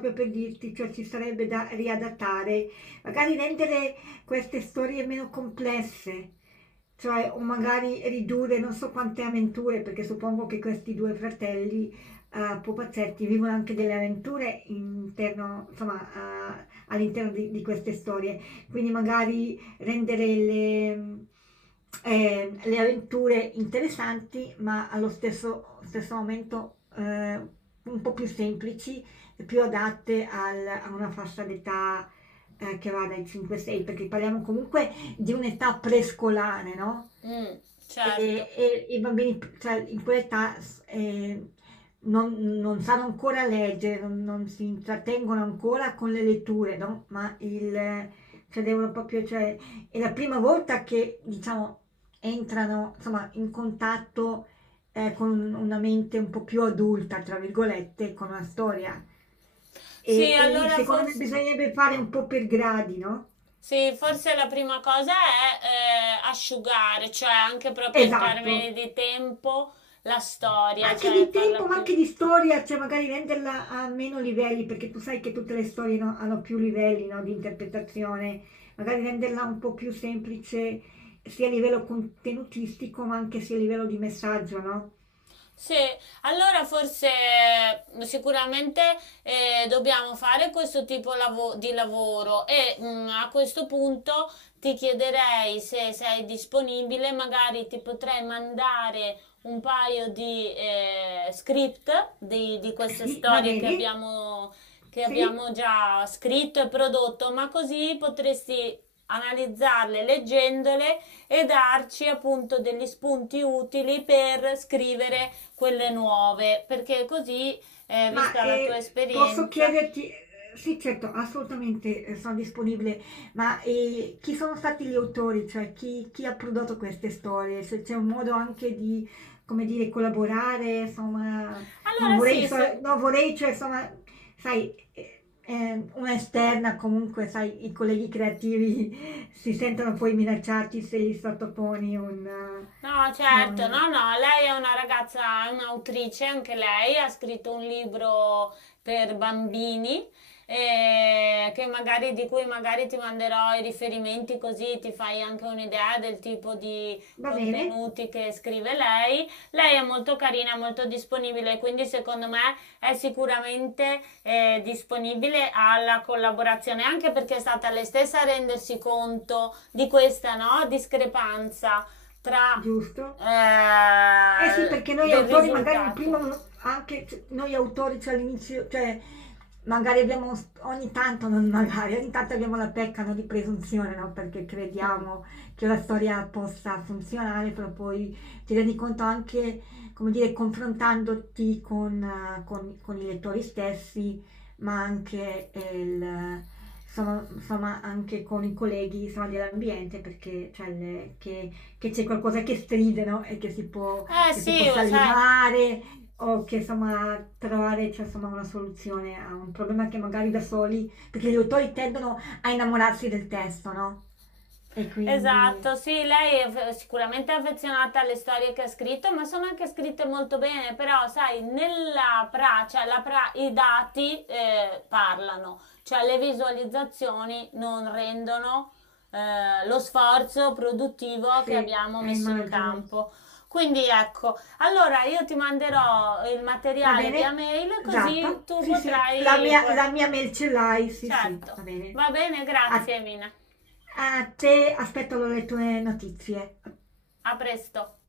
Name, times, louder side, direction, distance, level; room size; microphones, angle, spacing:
voice 1, 0.0-6.3 7.0-21.2 22.0-27.5 27.9-32.1 32.6-37.0 38.0-51.7 52.2-54.4 54.9-59.0 60.0-63.2 67.9-68.7 70.8-84.9 102.9-103.8 105.1-105.3 118.1-118.7 119.1-131.7 132.0-135.2 135.5-142.7 143.3-143.7 157.2-157.7 172.6-173.1 174.4-179.3 179.6-194.2 194.6-204.2 204.5-214.0 214.8-215.6 231.5-231.7 232.0-232.9 236.8-237.3 237.8-242.0 242.7-242.8 243.9-246.5, equal, 5° left, 0.4 m, -27 dB
voice 2, 37.2-37.6 37.9-38.5 59.8-61.3 63.7-69.7 70.0-71.9 85.6-99.2 99.4-104.5 105.0-108.8 109.1-117.6 117.9-119.7 131.6-132.7 142.8-148.6 148.9-157.0 157.3-171.9 172.2-172.6 173.2-176.2 184.8-185.0 204.1-205.2 214.8-225.5 225.9-228.7 229.1-239.8 241.1-241.6 241.9-243.3 247.2-247.9, left 4 dB, 60° left, 0.5 m, -24 dB
2.3 x 2.1 x 2.5 m
head